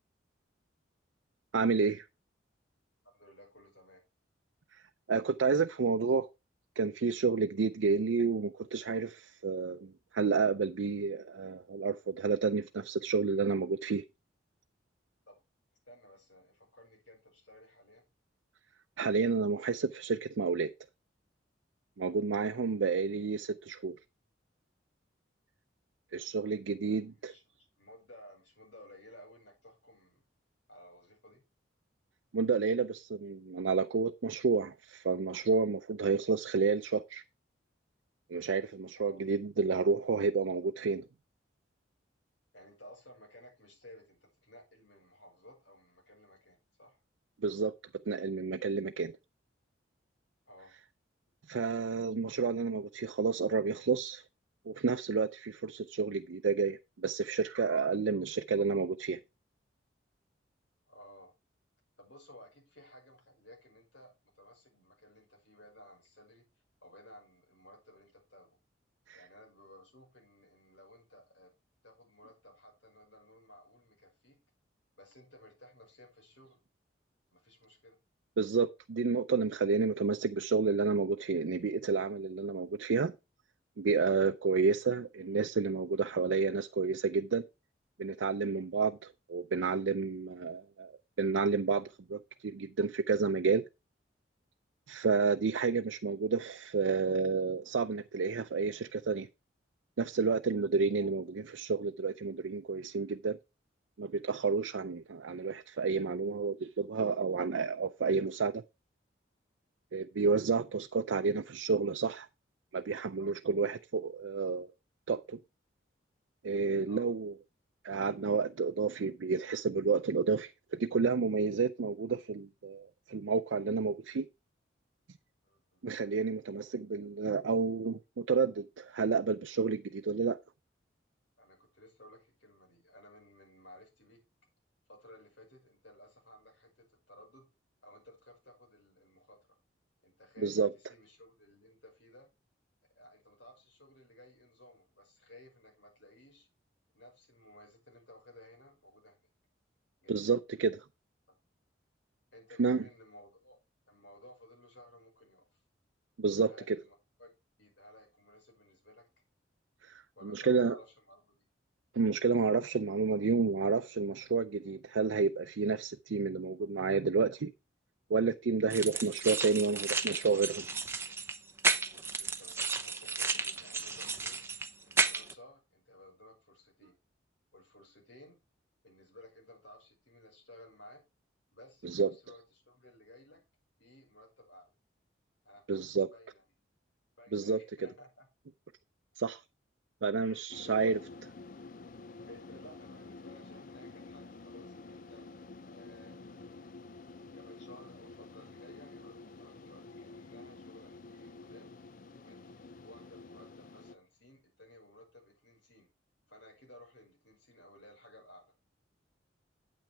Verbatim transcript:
عامل ايه؟ الحمد لله كله تمام. آه كنت عايزك في موضوع. كان في شغل جديد جاي لي وما كنتش عارف آه هل اقبل بيه، آه هل ارفض، هل اتني في نفس الشغل اللي انا موجود فيه. طب استنى بس يعني فكرني كده، انت بتشتغلي حاليا؟ حاليا انا محاسب في شركة مقاولات، موجود معاهم بقالي ست شهور. الشغل الجديد. مش مدة مش مدة قليلة أوي إنك تحكم على الوظيفة دي. مدة قليلة بس من على قوة مشروع، فالمشروع المفروض هيخلص خلال شهر. مش عارف المشروع الجديد اللي هروحه هيبقى موجود فين. يعني أنت أصلا مكانك مش ثابت، أنت بتتنقل من محافظات أو من مكان لمكان، صح؟ بالظبط، بتنقل من مكان لمكان. اه. فالمشروع اللي أنا موجود فيه خلاص قرب يخلص، وفي نفس الوقت في فرصة شغل جديدة جاية بس في شركة أقل من الشركة اللي أنا موجود فيها. اه. طب بص، هو أكيد في حاجة مخلياك إن أنت متمسك بالمكان اللي أنت فيه بعيدا عن السالري أو بعيدا عن المرتب اللي أنت بتاخده. يعني أنا ببقى بشوف إن إن لو أنت آه، بتاخد مرتب حتى نقدر نقول معقول مكفيك، بس أنت مرتاح نفسيا في الشغل، مفيش مشكلة. بالظبط، دي النقطة اللي مخليني متمسك بالشغل اللي أنا موجود فيه، إن بيئة العمل اللي أنا موجود فيها بيئة كويسة. الناس اللي موجودة حواليا ناس كويسة جدا. بنتعلم من بعض وبنعلم بنعلم بعض خبرات كتير جدا في كذا مجال. فدي حاجة مش موجودة في، صعب إنك تلاقيها في أي شركة تانية. نفس الوقت المديرين اللي موجودين في الشغل دلوقتي مديرين كويسين جدا. ما بيتأخروش عن عن الواحد في أي معلومة هو بيطلبها أو عن أو في أي مساعدة. بيوزعوا التاسكات علينا في الشغل صح. ما بيحملوش كل واحد فوق آه، طاقته. آه، اه. لو قعدنا وقت إضافي بيتحسب الوقت الإضافي، فدي كلها مميزات موجودة في ال- في الموقع اللي أنا موجود فيه. مخليني متمسك بال أو متردد هل أقبل بالشغل الجديد ولا لأ. انا كنت لسه اقول لك الكلمه دي، انا من من معرفتي بيك الفتره اللي فاتت، انت للاسف عندك حته التردد، او انت بتخاف تاخد ال- المخاطره. انت خايف بالظبط. تسيب الشغل اللي انت فيه ده. يعني انت ما تعرفش الشغل اللي جاي إيه نظامه، بس خايف انك ما تلاقيش نفس المميزات اللي انت واخدها هنا موجوده هناك. جميل. بالظبط كده. انت بتقول نعم. ان الموضوع الموضوع فاضل له شهر ممكن يقف. بالظبط فهل كده. الموضوع الجديد هل هيكون مناسب بالنسبه لك، ولا انت ما المشكلة تعرفش المعلومه دي؟ المشكلة ما اعرفش المعلومة دي وما اعرفش المشروع الجديد هل هيبقى فيه نفس التيم اللي موجود معايا دلوقتي، ولا التيم ده هيروح مشروع تاني وانا هروح مشروع غيرهم. بص، انت لمست حته كويسه جدا، يعني نقدر نقول خلال شهر انت هيبقى قدامك فرصتين، والفرصتين بالنسبه لك انت ما تعرفش التيم اللي هتشتغل معاه، بس في نفس بالظبط. الوقت الشغل اللي جاي لك بمرتب اعلى. انا فهمت، بالظبط. باينه دي، باينه دي. بالظبط كده. صح. فانا مش عارف. انت لا، انا بالنسبه لي أنا شايف ان هي كانت حاجه خلاص، ان انت آه، كمان شهر او الفتره اللي جايه هيبقى قدامك شهر باذن الله شغلانتين جداد، من واحده بمرتب مثلا س، التانيه بمرتب اتنين س، فانا اكيد اروح للاتنين س او اللي هي الحاجه الاعلى.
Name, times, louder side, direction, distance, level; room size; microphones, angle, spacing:
voice 1, 1.5-2.0 5.1-6.3 6.8-14.0 19.0-20.7 22.0-23.9 26.1-27.3 32.3-37.2 38.3-41.0 47.4-47.7 48.1-49.1 51.5-54.2 54.7-59.2 69.1-69.2 78.4-83.1 83.8-87.4 88.0-91.8 92.1-93.6 94.9-99.3 100.0-103.4 104.0-108.6 109.9-112.3 112.7-114.7 115.1-115.4 116.4-117.3 117.8-124.3 125.8-130.4 140.4-140.7 150.1-150.8 152.6-152.8 156.2-156.8 159.8-160.8 161.9-167.5 168.1-170.6 181.8-182.1 185.7-186.1 187.3-187.6 189.2-189.4 190.0-191.0, right 4 dB, 90° right, 0.5 m, -30 dB
voice 2, 3.0-4.0 15.3-15.4 15.9-18.1 22.5-22.7 26.2-26.4 26.7-30.2 30.7-31.4 39.0-39.3 42.5-47.0 50.5-50.7 60.9-61.3 62.0-66.4 66.8-68.6 69.1-71.5 71.8-74.4 75.0-76.6 77.3-78.0 116.9-117.1 125.4-125.8 131.4-134.2 134.9-137.5 137.8-139.6 140.0-142.3 143.0-146.5 146.9-149.3 150.0-150.3 151.3-151.4 152.3-153.6 153.9-155.6 156.5-157.3 157.6-159.1 160.2-161.5 171.9-174.4 174.8-177.0 177.5-178.4 178.8-181.0 181.5-183.4 183.8-184.7 185.4-185.6 186.1-186.4 187.2-188.3 190.2-191.0 192.3-195.3 195.7-201.7 202.2-205.9 206.3-208.5, left 1 dB, 80° left, 5.5 m, -56 dB
sound 1, 168.7-175.3, right 4 dB, 15° right, 0.7 m, -33 dB
sound 2, 190.5-203.9, left 3 dB, 45° left, 0.5 m, -50 dB
9.0 x 8.7 x 3.4 m
head